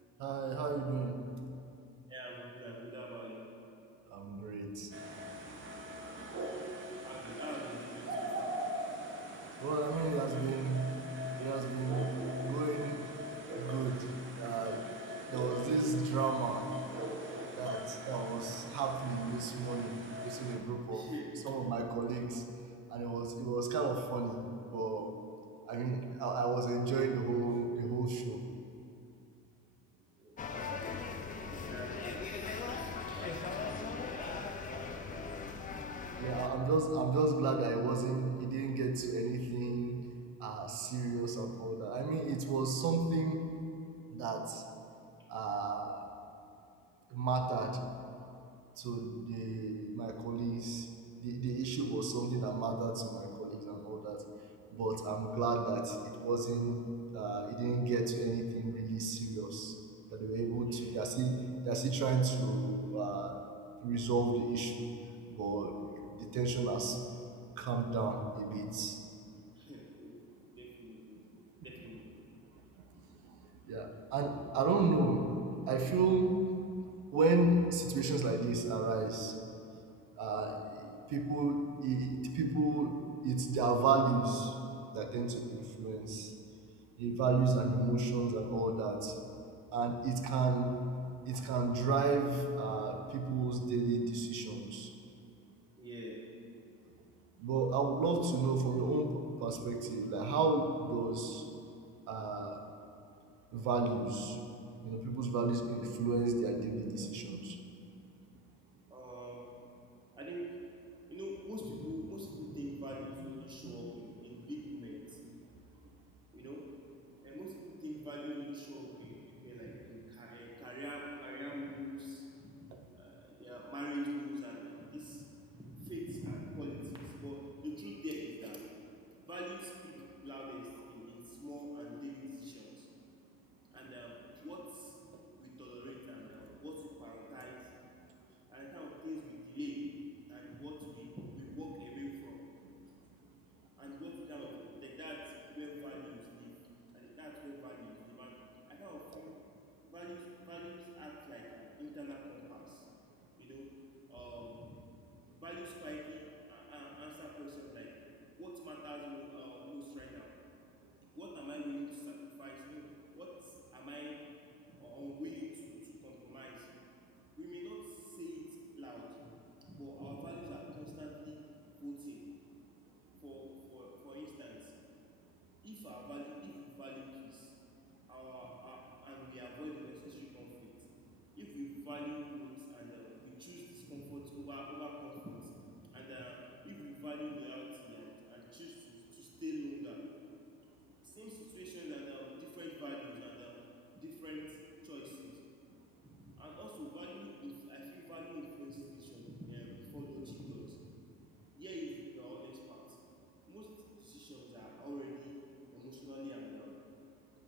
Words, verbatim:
Hi, how you doing? Yeah, I'm good. I'm good. How about you? I'm great. How's the, how's the day been so far? Well, I mean, it has been it has been going good. Uh, there was this drama that that was happening this morning between a group of some of my colleagues, and it was it was kind of funny. But I mean, I, I was enjoying the whole the whole show. Yeah, I'm just I'm just glad that it wasn't it didn't get to anything uh, serious and all that. I mean, it was something that uh, mattered to the my colleagues. The, the issue was something that mattered to my colleagues and all that. But I'm glad that it wasn't uh, it didn't get to anything really serious. That they were able to they're still they're still trying to uh, resolve the issue, but the tension has calmed down a bit. Definitely, definitely. Yeah, and I don't know. I feel when situations like this arise, uh, people, it, people, it's their values that tend to influence the values and emotions and all that, and it can, it can drive uh, people's daily decisions. Yeah. But I would love to know from your own perspective, like how does uh, values, you know, people's values influence their daily decisions. Um, I think you know most people most people think values only show up in, in big moments. You know, and most people think value only show up in, in like in career career career moves, uh, their marriage moves, and this faith and politics. But the truth there is that values speak loudest in, in small and daily decisions. And um, what we tolerate and uh, what we prioritize and the kind of things we delay and what we, we walk away from and what we kind of like that's where values live and that's where values live and I kind of feel values values act like an internal compass, you know. Um, values quietly uh, uh, answer questions like what matters mo- uh, most right now, what am I willing to sacrifice? You know, what am I unwilling to, to compromise? We may not say it loud, but our values are constantly voting. For for for instance, if our value if we value peace, our, our and we avoid unnecessary conflict, if we value growth and uh, we choose discomfort over over comfort, and uh, if we value loyalty and, and choose to, to stay longer, same situation and um, different values and um, different choices. And also value, if I feel value influences decision um, before logic does. Here is the honest part. Most decisions are already emotionally and um,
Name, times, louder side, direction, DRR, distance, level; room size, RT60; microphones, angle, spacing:
voice 1, 0.2-1.1 4.1-4.9 9.6-11.0 11.4-12.1 12.4-13.1 13.6-14.1 14.4-16.7 17.5-21.1 21.5-22.4 22.9-24.4 24.7-25.1 25.7-28.4 36.2-40.1 40.4-43.4 44.1-44.7 45.3-46.1 47.1-47.8 48.8-50.9 51.2-54.2 54.7-56.8 57.1-59.7 60.1-63.4 63.8-64.9 65.3-67.0 67.6-69.0 73.2-73.4 73.7-75.3 75.7-76.4 77.1-79.3 80.2-83.0 83.2-84.5 84.9-86.3 87.0-89.2 89.7-90.8 91.2-94.9 97.4-101.5 102.1-102.6 103.5-104.4 104.8-107.6 113.6-113.8 122.7-122.8 149.1-149.2, right 3 dB, 75° right, 5 dB, 0.8 m, -33 dB
voice 2, 2.1-3.4 7.0-8.5 20.9-21.6 30.2-30.4 31.4-33.7 34.2-35.5 60.6-61.0 69.6-70.2 70.4-71.2 71.6-72.2 95.8-96.2 108.9-109.4 110.2-110.5 111.1-115.2 116.3-116.6 117.2-125.3 125.6-128.6 129.3-132.9 133.7-135.0 135.4-137.7 138.5-139.9 140.3-142.4 143.8-146.5 146.9-148.4 148.7-149.4 149.9-152.9 153.4-153.7 154.1-154.8 155.4-157.9 158.4-160.3 161.1-162.9 163.1-164.2 164.7-166.7 167.4-168.5 168.7-169.3 169.6-171.4 171.8-172.2 173.2-174.7 175.6-177.5 178.1-180.7 181.3-185.5 185.9-190.0 191.0-193.6 193.9-194.6 194.8-195.4 196.1-200.8 201.5-202.8 203.5-203.7 204.0-205.4 205.7-206.8, equal, 15° right, -2 dB, 1.5 m, -46 dB
sound 1, 4.9-20.6, equal, 40° right, 1.0 m, -42 dB
sound 2, 30.4-36.5, left 5 dB, 25° left, 0.5 m, -40 dB
8.4 x 8.2 x 3.1 m, 2.5 s
supercardioid pair, 90°, 31 cm